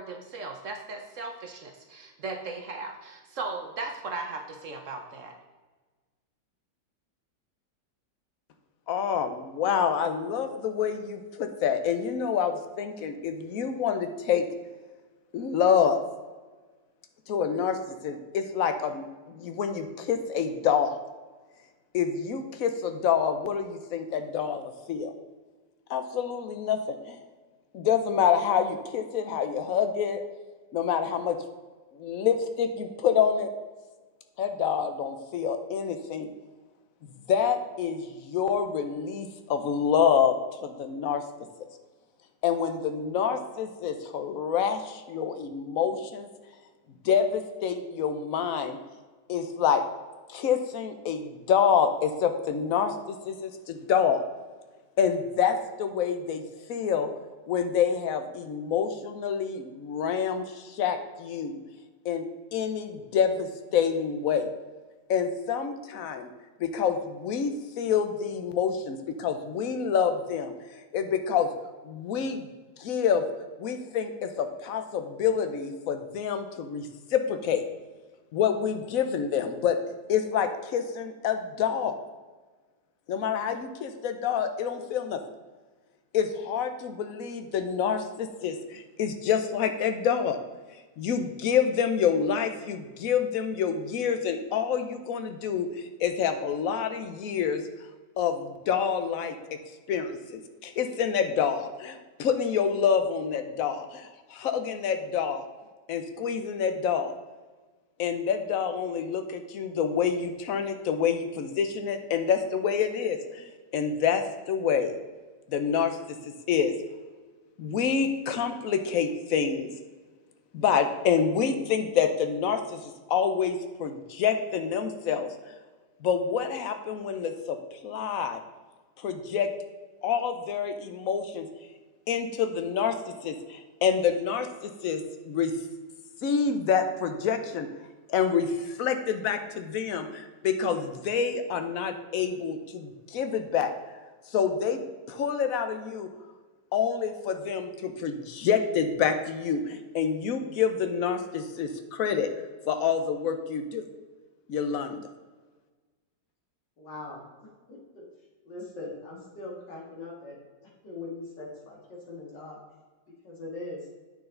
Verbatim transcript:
themselves. That's that selfishness that they have. So that's what I have to say about that. Oh, wow. I love the way you put that. And you know, I was thinking, if you want to take love to a narcissist, it's like a, when you kiss a doll. If you kiss a doll, what do you think that doll will feel? Absolutely nothing. Doesn't matter how you kiss it, how you hug it, no matter how much lipstick you put on it, that doll don't feel anything. That is your release of love to the narcissist. And when the narcissist harass your emotions, devastate your mind, it's like kissing a dog, except the narcissist is the dog. And that's the way they feel when they have emotionally ramshacked you in any devastating way. And sometimes, because we feel the emotions, because we love them, and because we give, we think it's a possibility for them to reciprocate what we've given them. But it's like kissing a dog. No matter how you kiss that dog, it don't feel nothing. It's hard to believe the narcissist is just like that dog. You give them your life, you give them your years, and all you're going to do is have a lot of years of dog-like experiences. Kissing that dog, putting your love on that dog, hugging that dog, and squeezing that dog. And that dog only look at you the way you turn it, the way you position it, and that's the way it is. And that's the way the narcissist is. We complicate things by, and we think that the narcissist is always projecting themselves. But what happened when the supply project all their emotions into the narcissist, and the narcissist receive that projection and reflect it back to them because they are not able to give it back. So they pull it out of you only for them to project it back to you. And you give the narcissist credit for all the work you do. Yolanda. Wow. Listen, I'm still cracking up at when you said it's like kissing a dog, because it is.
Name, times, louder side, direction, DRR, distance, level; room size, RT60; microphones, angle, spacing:
voice 1, 0.0-5.4, right 3 dB, 55° right, 4 dB, 1.0 m, -37 dB
voice 2, 8.9-14.5 15.3-16.0 17.3-21.0 21.9-25.1 25.9-27.2 27.7-30.2 30.7-31.4 32.0-33.5 34.4-36.3 37.3-40.3 40.6-41.2 42.4-46.3 47.0-48.8 49.3-49.8 50.3-54.2 55.0-56.4 56.7-57.1 57.5-61.6 62.0-62.2 62.5-64.5 65.1-66.3 66.6-71.5 71.8-72.5 72.8-73.2 73.6-77.6 78.3-79.8 80.1-82.0 83.1-85.2 86.1-90.4 91.0-95.7 96.0-97.6 98.2-99.3 99.9-105.5 105.9-107.1 108.0-113.4 113.7-114.9 115.5-116.7 117.6-119.7 120.5-125.3 126.0-128.4 129.0-129.5 130.0-131.5 132.1-133.0 133.2-135.5 136.2-137.7 138.1-143.7 144.3-144.8 145.1-146.1 146.7-152.3 152.7-153.9 154.5-155.0, left 7 dB, 60° left, 8 dB, 1.1 m, -27 dB
voice 3, 156.8-157.2 157.7-158.1 158.4-160.4 160.8-162.6 163.2-163.9, left 2 dB, 90° left, -3 dB, 2.7 m, -40 dB
8.8 x 6.4 x 3.8 m, 1.3 s
omnidirectional pair, 1.9 m